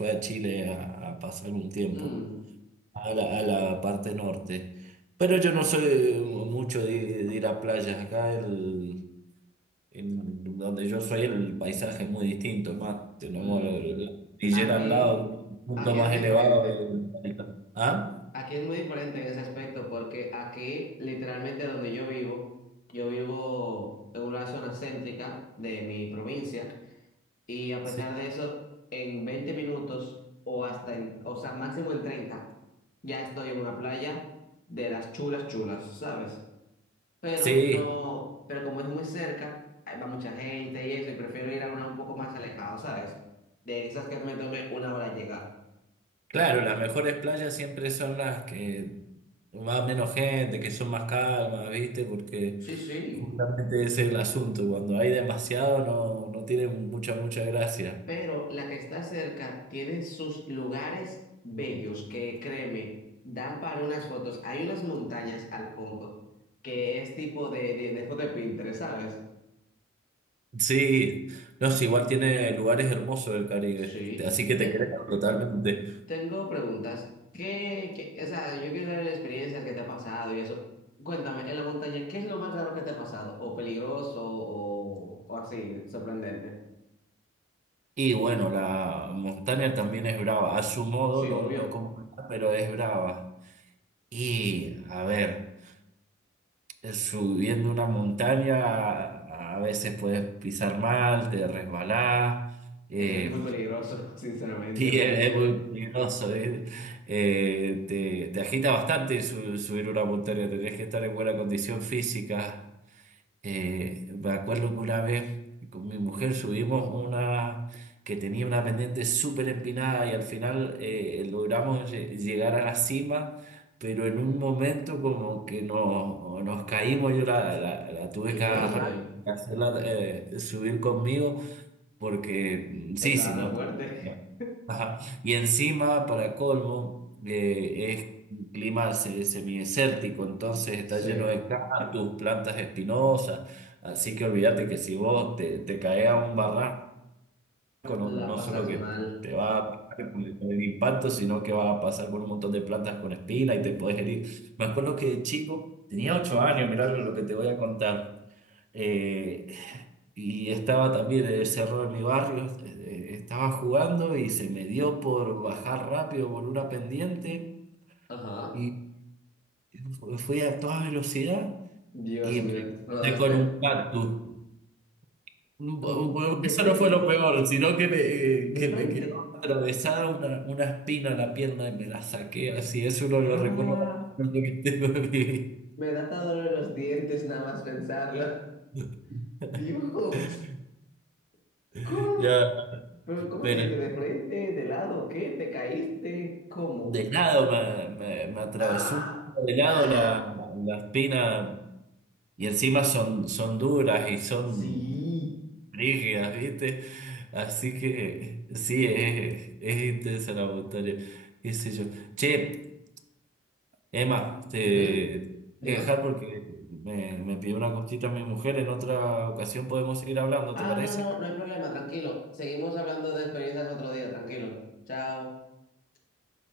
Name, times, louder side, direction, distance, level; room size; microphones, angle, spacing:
voice 1, 0.0-2.1 2.9-4.7 5.2-9.1 9.9-14.1 14.4-15.4 15.7-18.2 37.4-37.8 46.3-49.0 49.5-52.7 53.2-58.0 70.5-76.0 88.0-91.9 92.2-93.2 94.1-95.4 96.8-102.6 102.9-103.4 104.8-112.6 113.4-115.4 115.7-128.9 129.3-131.6 132.0-133.6 134.0-134.1 134.7-146.7 147.8-148.9 149.2-158.1 158.7-159.8 160.2-167.5 168.5-168.7 169.7-171.6 172.2-172.5 173.0-174.4 175.6-183.8 184.2-185.5 188.7-189.6 190.1-190.3 191.7-192.8 193.4-193.7 196.9-201.6 202.4-204.9 205.7-212.6 213.9-215.2 215.6-221.0, right 3 dB, 35° right, 0.4 m, -28 dB
voice 2, 1.9-2.4 13.3-13.7 14.5-15.2 15.8-16.7 18.3-22.4 22.9-26.7 27.5-28.6 28.9-30.1 30.5-32.4 33.0-34.2 34.7-36.4 37.2-39.6 39.9-43.1 43.6-45.5 52.6-53.3 58.1-61.2 61.4-63.0 63.2-66.1 66.6-69.2 73.8-74.3 74.6-74.7 76.1-77.0 77.3-80.6 81.0-86.5 91.2-91.7 103.0-105.5 128.3-129.0 133.0-134.1 134.4-134.6 140.9-141.3 148.0-149.1 168.1-168.5 171.9-173.4 175.8-177.0 178.5-179.1 183.2-184.0 185.8-188.4 189.4-190.4 191.8-192.3 193.1-196.9 198.6-199.2 199.6-200.2 204.6-205.4 214.6-215.0 215.6-215.9 220.6-225.3, left 1 dB, 40° left, 1.2 m, -34 dB
11.0 x 3.8 x 2.6 m
head